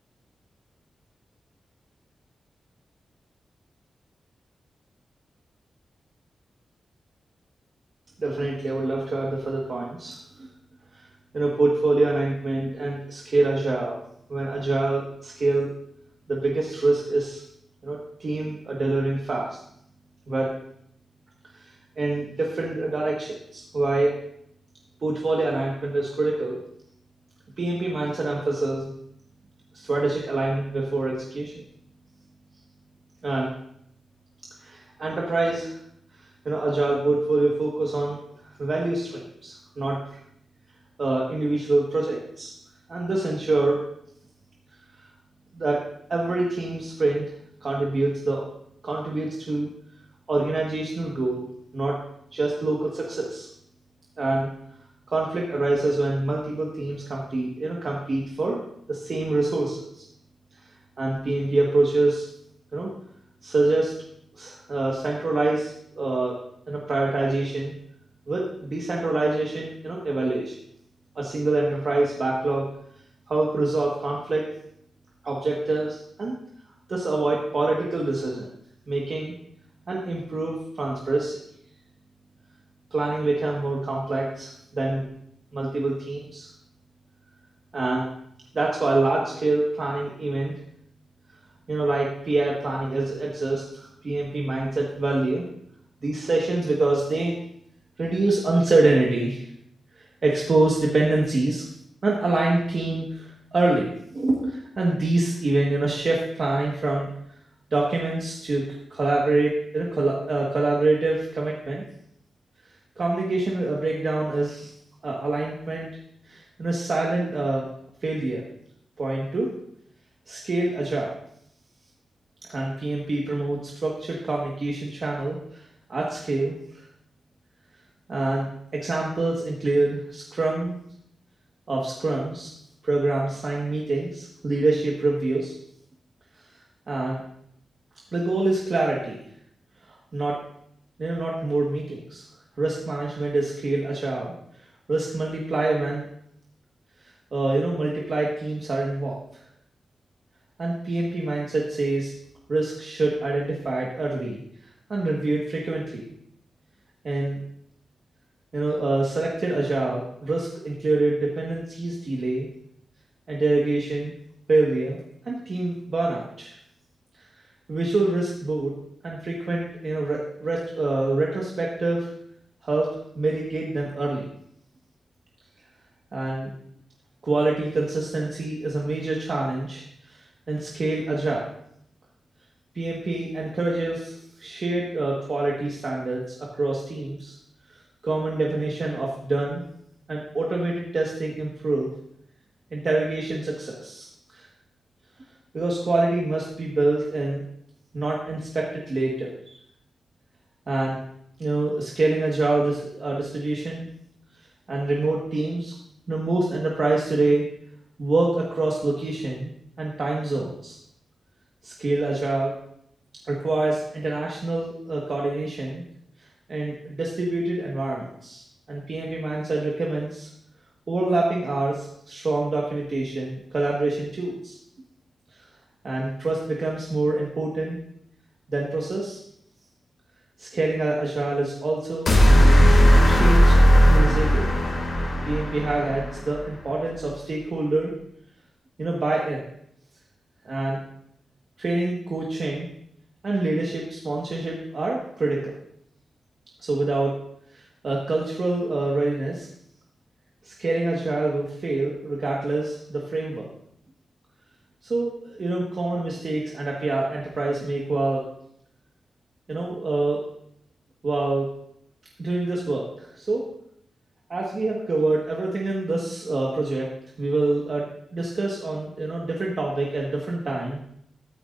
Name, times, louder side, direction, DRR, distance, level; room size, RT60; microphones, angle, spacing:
voice 1, 8.2-10.5 11.3-14.0 14.3-15.7 16.3-17.4 17.8-19.6 20.3-20.5 21.6-24.2 25.0-26.6 27.6-28.9 29.7-31.6 33.2-33.5 34.6-35.8 36.4-38.2 38.4-40.2 41.0-42.5 42.9-43.9 45.5-47.3 47.6-48.5 48.8-49.7 50.3-51.5 51.7-52.0 52.3-53.5 54.2-54.5 55.1-58.6 58.9-60.0 61.0-62.3 62.7-62.9 63.4-64.0 64.3-66.4 66.7-67.7 68.3-70.5 71.1-72.7 73.3-74.5 75.2-76.4 76.9-78.5 78.9-79.3 79.9-81.4 82.9-85.0 85.5-86.5 87.7-88.1 88.5-90.6 91.7-95.5 96.0-97.4 98.0-99.5 99.9-101.7 102.0-107.1 107.7-108.6 108.9-111.8 113.0-114.7 115.0-115.9 116.3-117.7 118.0-118.4 119.0-119.5 120.3-121.1 122.5-125.6 125.9-126.8 128.1-130.8 131.7-132.5 132.8-135.5 136.9-137.2 138.1-139.2 140.1-140.4 141.0-142.2 142.6-146.1 147.3-149.2 150.6-152.1 152.5-154.4 154.9-156.0 157.0-157.4 158.5-162.5 163.3-164.1 164.5-165.0 165.2-166.5 167.7-168.8 169.0-172.1 172.6-172.9 173.1-174.3 176.1-176.5 177.2-181.4 182.7-184.1 184.4-186.2 186.6-187.4 187.7-189.6 190.1-191.9 192.7-194.1 194.3-194.5 195.5-197.4 197.9-199.5 200.7-201.0 201.4-203.9 204.7-205.7 206.1-207.5 208.0-210.7 211.6-212.5 213.3-215.8 216.2-220.3 220.9-224.6 225.8-227.8 228.5-229.2 230.4-232.1 233.1-233.6 233.9-234.4 235.2-237.9 238.8-239.4 240.4-240.8 241.6-242.7 243.2-245.5 246.6-247.1 247.5-249.5 250.4-253.5 254.8-258.2 259.5-260.2 261.0-261.5 262.2-263.4 264.3-266.9 267.2-267.9 268.1-270.9, right 2 dB, 45° right, -3 dB, 1.6 m, -26 dB
sound 1, 232.1-236.3, equal, 50° left, 3.4 m, -16 dB
14.0 x 13.5 x 2.6 m, 0.70 s
wide cardioid pair, 160°, 0 cm